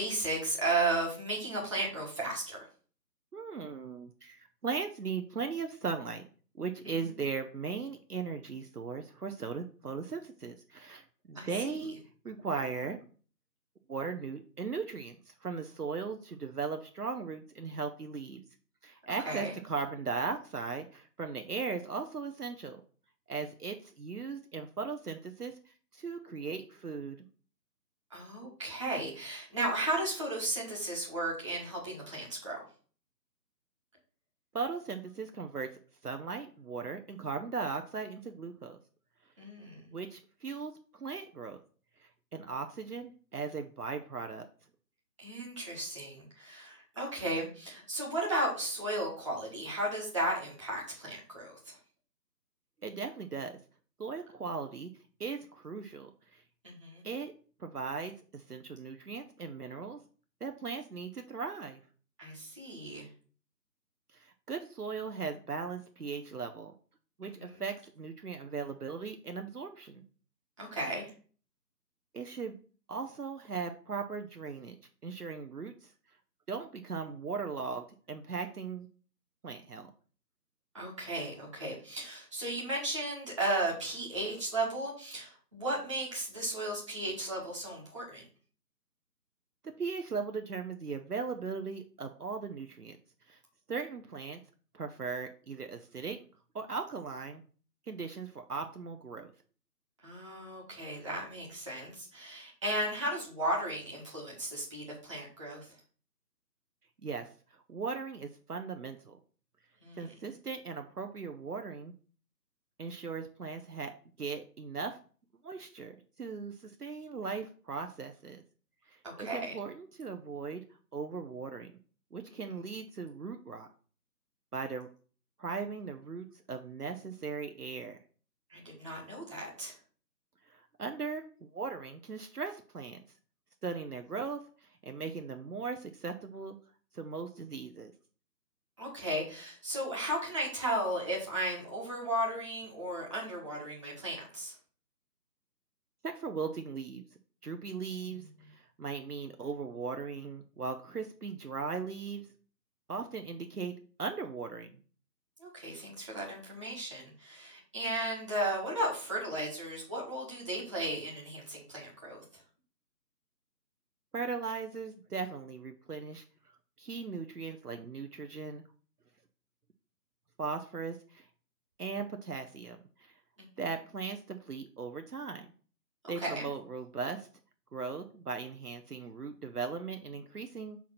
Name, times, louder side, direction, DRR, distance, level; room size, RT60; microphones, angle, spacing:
voice 1, 0.0-2.6 6.8-7.1 11.3-11.8 19.2-19.5 28.1-32.6 39.4-39.9 45.2-51.8 56.6-57.0 62.2-63.1 67.2-67.6 70.6-71.1 80.7-88.2 100.0-105.7 109.8-110.0 119.0-119.5 128.5-129.7 138.8-144.5 147.9-148.1 155.4-162.2 173.4-173.5 176.0-176.4, right 1 dB, 20° right, -5 dB, 1.6 m, -35 dB
voice 2, 3.3-6.3 6.6-12.0 12.2-13.0 13.9-18.4 18.8-22.8 23.3-27.3 34.5-35.7 36.0-38.8 39.9-41.6 42.0-44.5 52.8-53.6 54.0-54.9 55.2-56.4 57.0-57.3 57.6-60.0 60.4-61.8 64.1-66.7 67.2-70.0 72.1-72.6 72.9-74.8 75.0-75.9 76.5-78.9 79.4-79.9 89.8-93.0 93.3-93.4 93.7-94.4 94.7-96.2 96.5-97.4 97.9-99.3 107.0-107.3 107.7-109.2 110.0-111.9 112.8-113.9 114.2-115.0 115.4-118.4 118.9-120.6 120.9-121.8 122.1-123.7 124.5-124.9 125.4-128.0 130.5-131.2 131.5-133.0 133.6-136.5 136.9-137.9 146.0-147.0 147.4-152.3 152.9-154.8 164.1-166.2 166.8-168.6 170.4-171.3 171.8-173.1 173.6-175.5 176.1-177.3 177.7-180.8, right 5 dB, 65° right, 6 dB, 0.9 m, -38 dB
5.9 x 3.6 x 5.7 m, 0.41 s
figure-of-eight pair, 165°, 50 cm